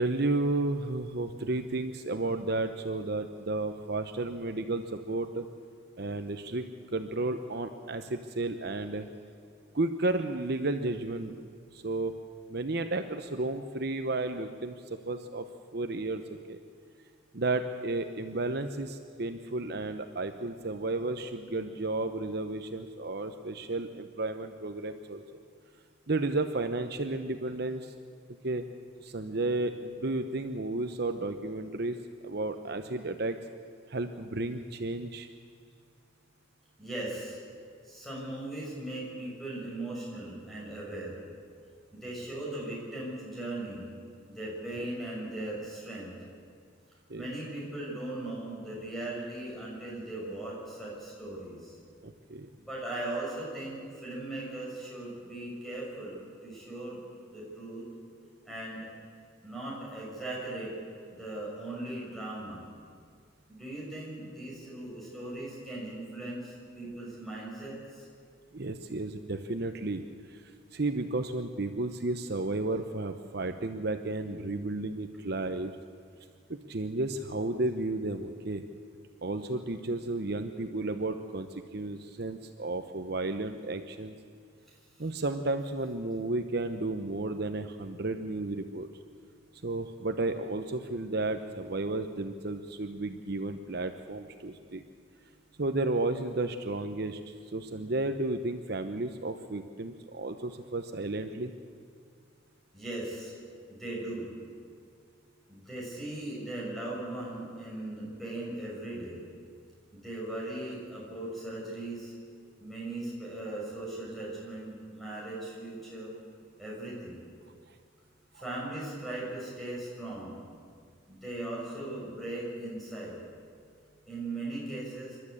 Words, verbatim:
tell you three things about that. So that the faster medical support and strict control on acid sale and quicker legal judgment. So many attackers roam free while victims suffers of for years. Okay, that uh, imbalance is painful, and I feel survivors should get job reservations or special employment programs also. They deserve financial independence. Okay, Sanjay, do you think movies or documentaries about acid attacks help bring change? Yes, some movies make people emotional and aware. They show the victim's journey, their pain, and their strength. Okay, Many people don't know the reality until they watch such stories. okay, But I also think filmmakers should be careful to show the truth and not exaggerate the only drama. Do you think these ro- stories can influence people's mindsets? yes, yes, definitely. See, because when people see a survivor fi- fighting back and rebuilding its lives, it changes how they view them. Okay, it also teaches the young people about consequences of violent actions. Now, sometimes one movie can do more than a hundred news reports. So, but I also feel that survivors themselves should be given platforms to speak. So their voice is the strongest. So Sanjay, do you think families of victims also suffer silently? Yes, they do. They see their loved one in pain every day. They worry about surgeries, many sp- uh, social judgment, marriage, future, everything. Families try to stay strong. They also break inside. In many cases,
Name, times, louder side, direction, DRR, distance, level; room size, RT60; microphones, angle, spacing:
voice 1, 0.0-5.5 6.0-6.7 6.9-9.1 9.7-11.4 11.7-12.1 12.5-15.4 15.7-16.6 17.3-25.2 26.1-27.9 28.4-28.6 29.0-32.0 32.2-33.4 33.9-35.3 47.1-47.3 52.0-52.5 68.5-70.0 70.3-75.7 76.5-78.6 79.2-84.1 85.0-88.9 89.6-94.8 95.6-101.5 118.3-118.7, right 2 dB, 55° right, 8 dB, 0.8 m, -33 dB
voice 2, 36.8-37.4 37.8-41.1 41.9-43.9 44.3-46.1 47.1-51.8 52.7-57.1 57.3-57.8 58.4-58.9 59.4-60.7 61.2-62.6 63.5-68.1 97.7-97.9 102.7-103.3 103.7-104.3 105.5-109.2 109.9-112.1 112.6-116.1 116.6-117.2 118.3-120.4 121.1-123.2 124.1-125.2, right 1 dB, ahead, -5 dB, 6.6 m, -38 dB
27.5 x 12.5 x 8.5 m, 2.1 s
head